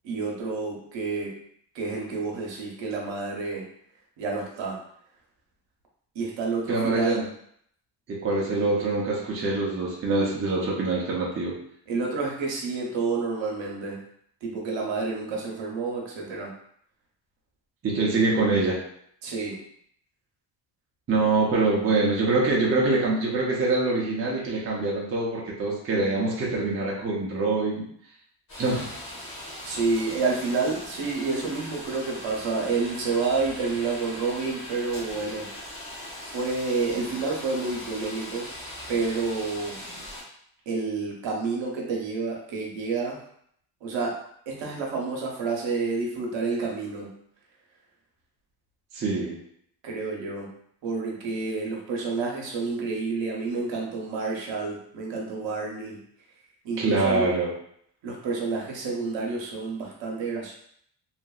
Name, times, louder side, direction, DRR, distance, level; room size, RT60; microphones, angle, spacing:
voice 1, 0.0-1.3 1.7-3.6 4.2-4.8 6.1-7.2 11.9-14.0 14.4-16.5 19.2-19.6 29.6-35.5 36.3-38.5 38.9-39.8 40.7-43.2 43.8-44.1 44.5-47.1 49.8-50.5 50.8-56.0 56.6-57.3 58.0-60.5, right 4 dB, 70° right, -1 dB, 0.9 m, -29 dB
voice 2, 6.7-7.2 8.1-11.5 17.8-18.8 21.1-27.9 28.6-28.9 48.9-49.4 56.8-57.5, right 3 dB, 30° right, -4 dB, 0.5 m, -24 dB
sound 1, 28.5-40.2, left 1 dB, 35° left, 1.2 m, -40 dB
2.9 x 2.5 x 2.3 m, 0.68 s
cardioid pair, 170°, 46 cm